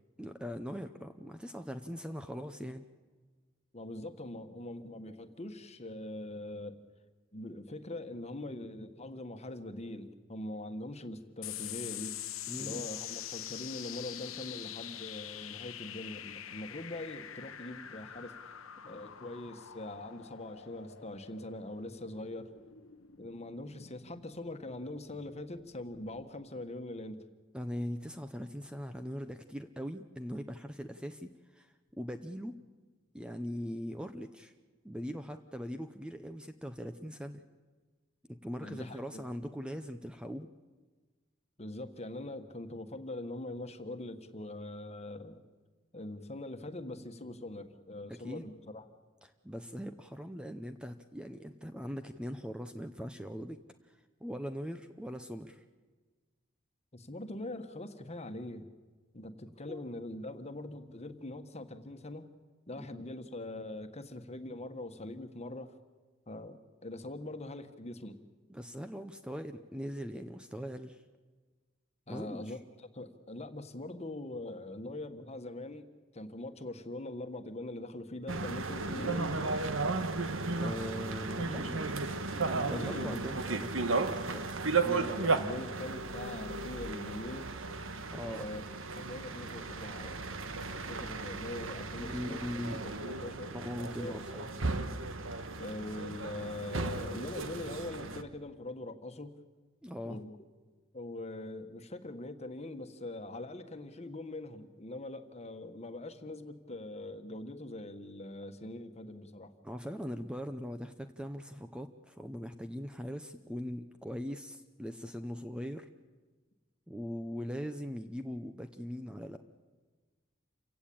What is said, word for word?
آه، نوير آه، مع تسعة وثلاثين سنة خلاص يعني. ما بالظبط، هم هم ما بيحطوش آه، ب- فكره ان هم يتعاقدوا مع حارس بديل. هم ما عندهمش الاستراتيجيه دي، اللي هو هم مفكرين ان مولر ده مكمل لحد آه، نهايه الدنيا. المفروض بقى ي- تروح تجيب حارس آه، كويس، آه، عنده سبعة وعشرين ولا ستة وعشرين سنه او لسه صغير. ما عندهمش السياسه. حتى سومر كان عندهم السنه اللي فاتت، سابوا- باعوه ب خمسة مليون للانتر. أنا يعني تسعة وثلاثين سنة على نوير ده كتير قوي إنه يبقى الحارس الأساسي، وبديله يعني أورليتش، بديله حتى بديله كبير قوي ستة وثلاثين سنة. انتوا مركز دي الحراسة حقيقة. عندكم لازم تلحقوه. بالظبط، يعني انا كنت بفضل ان هم يمشوا اورليتش و السنه اللي فاتت، بس يسيبوا سومر. آه، سومر أكيد. بصراحه. بس هيبقى حرام لأن أنت هت... يعني أنت هيبقى عندك اتنين حراس ما ينفعش يقعدوا دك، ولا نوير ولا سومر. بس برضه نوير خلاص كفايه عليه. انت بتتكلم ان ده ده برضه غير ان هو تسعة وثلاثين سنه، ده واحد جاله ص- كسر في رجل مره وصليبي في مره. فالاصابات برضه هلكت جسمه. بس هل هو مستواه نزل يعني مستواه قل؟ ما آه، أظن. أظنش. لا بس برضه آه، نوير بتاع زمان كان في ماتش برشلونه الاربع اجوان اللي دخلوا فيه ده كان ممكن يكون نوير. آه ماشي. ده الأربع جون Okay, بتوع vielen Dank. برشلونة. Viel Erfolg. Ja. والجون التاني بتاع رافينيا باليمين. اه آه، نوير نزل بتاع، مش فاكر، نوير دي دي ألفين وستاشر او مروان ألفين وحداشر. عطية بصراحة. آه، وال- آه، انما الجون الاول كده كده انفراد ورقصه. اه و- ومش فاكر الجونين التانيين، بس آه، على الاقل كان يشيل جون منهم. انما لا، آه، ما بقاش نسبة آه، جودته زي السنين اللي فاتت بصراحة. هو فعلا البايرن لو هتحتاج تعمل صفقات فهم محتاجين حارس يكون كويس لسه سنه صغير، ولازم يجيبوا باك يمين على الأقل.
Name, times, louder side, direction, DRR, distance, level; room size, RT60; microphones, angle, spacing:
voice 1, 0.2-2.8 12.5-12.8 27.5-32.6 33.1-34.5 34.8-37.4 38.3-40.5 48.1-48.5 49.2-53.6 53.9-55.6 59.7-60.0 62.8-63.0 68.5-71.0 72.1-72.6 78.9-79.1 80.6-82.0 82.5-84.6 88.1-88.5 92.0-92.9 93.5-94.5 99.8-100.2 109.6-115.9 116.9-119.4, equal, 5° right, 8 dB, 0.7 m, -41 dB
voice 2, 3.7-6.8 7.3-12.2 12.6-18.5 18.8-22.6 23.2-27.2 38.6-39.2 41.6-45.4 45.9-48.8 56.9-58.6 59.1-62.2 62.7-65.7 66.3-68.2 72.1-72.6 72.9-75.9 76.1-79.6 82.7-83.3 84.8-87.5 88.3-88.6 88.9-90.2 90.7-92.5 92.8-93.6 93.9-94.2 95.6-99.3 100.0-100.3 100.9-109.5, left 1 dB, 35° left, 8 dB, 1.5 m, -42 dB
sound 1, 11.4-26.2, left 11 dB, 90° left, 1.1 m, -45 dB
sound 2, 78.3-98.2, right 3 dB, 70° right, 1.4 m, -35 dB
28.5 x 16.5 x 8.7 m, 1.4 s
head